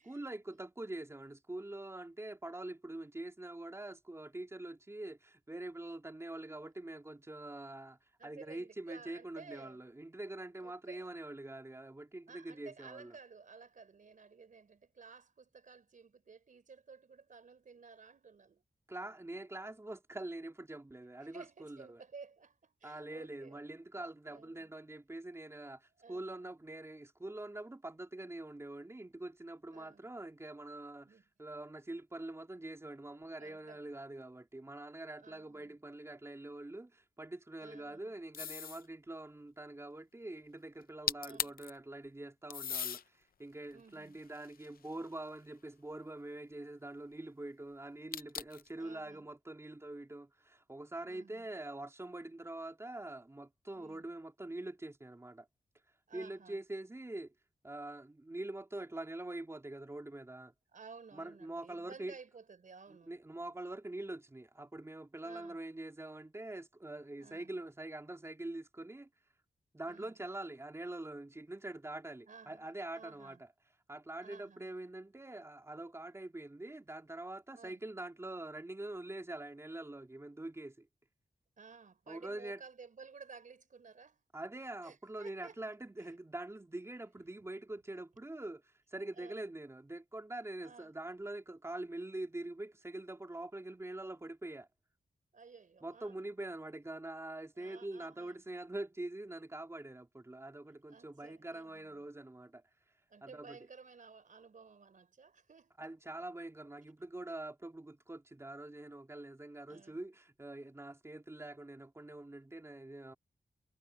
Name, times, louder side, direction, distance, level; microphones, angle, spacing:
voice 1, 0.0-13.1 18.9-22.0 22.8-55.5 56.1-57.3 57.6-60.5 61.1-62.1 63.1-69.1 69.7-73.5 73.9-80.9 82.1-82.6 84.3-94.7 95.8-102.6 103.2-103.6 105.8-113.1, right 2 dB, 20° right, 3.4 m, -45 dB
voice 2, 8.2-9.8 10.6-11.1 12.3-18.6 21.2-23.7 24.2-24.7 26.0-26.5 29.7-30.1 31.1-31.2 33.1-33.9 35.2-35.8 37.6-38.1 41.2-41.5 43.7-44.2 48.8-49.3 51.1-51.5 53.7-54.0 56.1-56.6 60.7-63.2 65.2-65.6 67.2-67.5 69.8-70.2 72.3-73.4 74.2-74.7 77.6-77.8 81.6-84.2 84.8-85.6 86.0-86.1 89.1-89.5 90.6-90.9 95.3-96.2 97.5-98.4 100.9-102.0 103.1-105.7 109.7-110.1, right 5 dB, 60° right, 4.1 m, -55 dB
sound 1, 38.3-38.9 40.8-40.9 41.1-41.7 42.5-43.0 43.7-45.2 48.1-48.7, left 8 dB, 80° left, 0.6 m, -38 dB
wide cardioid pair, 95°, 15 cm